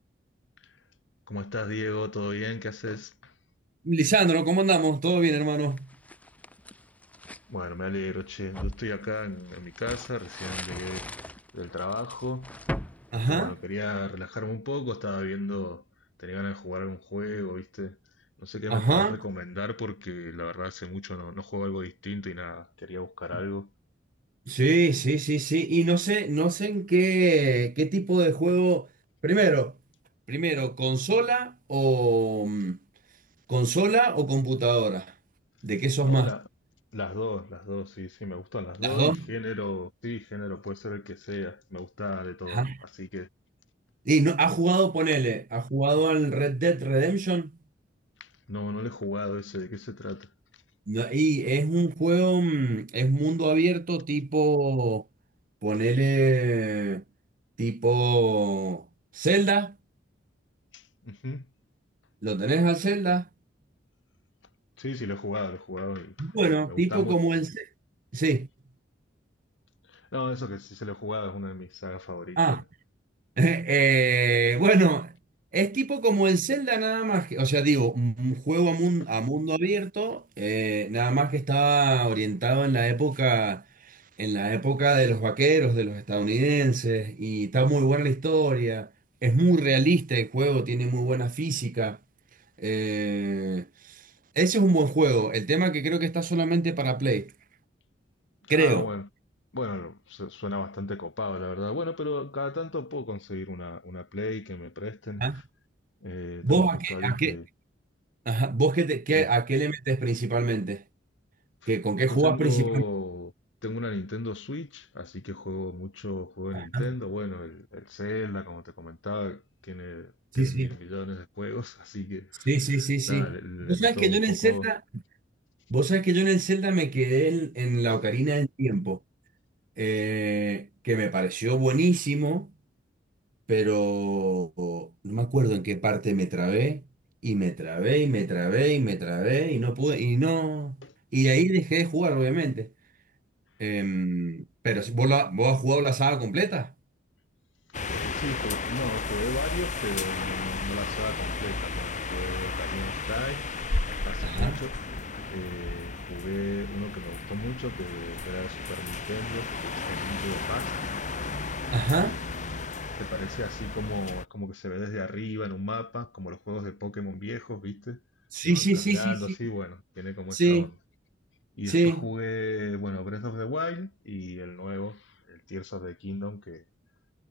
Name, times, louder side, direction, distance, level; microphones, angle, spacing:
voice 1, 1.3-3.3 7.5-11.1 11.5-12.6 13.3-15.8 16.2-18.0 18.4-23.7 28.5-28.6 36.0-36.5 36.9-43.3 48.2-50.3 60.7-61.5 64.8-66.3 66.7-67.2 69.9-72.6 98.5-99.1 99.5-105.4 106.0-107.5 109.1-109.3 111.6-111.7 112.1-113.3 113.6-122.5 123.1-124.7 127.9-128.0 140.8-140.9 147.9-153.5 154.0-154.8 155.3-160.8 162.0-168.0 168.4-170.7 171.6-176.6, left 2 dB, 90° left, 1.9 m, -34 dB
voice 2, 3.8-5.9 13.1-13.5 18.7-19.2 24.5-28.9 29.2-29.7 30.3-32.8 33.5-35.1 35.6-36.3 38.8-39.2 42.5-42.8 44.1-47.5 50.9-55.0 55.6-57.0 57.6-58.8 59.1-59.7 62.2-63.3 66.2-67.7 68.1-68.5 72.4-72.6 73.4-75.1 75.5-83.6 84.2-88.9 89.2-92.0 92.6-93.7 94.4-97.3 98.5-98.9 105.2-105.4 106.4-107.4 108.3-110.8 111.7-112.8 116.5-116.9 120.4-120.8 122.5-123.3 123.7-124.8 125.7-129.0 129.8-132.5 133.5-136.8 137.2-140.8 141.1-142.7 143.6-146.7 154.2-154.6 161.7-162.1 168.3-169.2 170.3-170.7 171.7-172.1, right 3 dB, 45° right, 0.8 m, -24 dB
sound 1, 5.5-7.5 8.0-14.1, left 1 dB, 10° left, 3.7 m, -40 dB
sound 2, 147.7-164.3, left 3 dB, 40° left, 1.9 m, -33 dB
head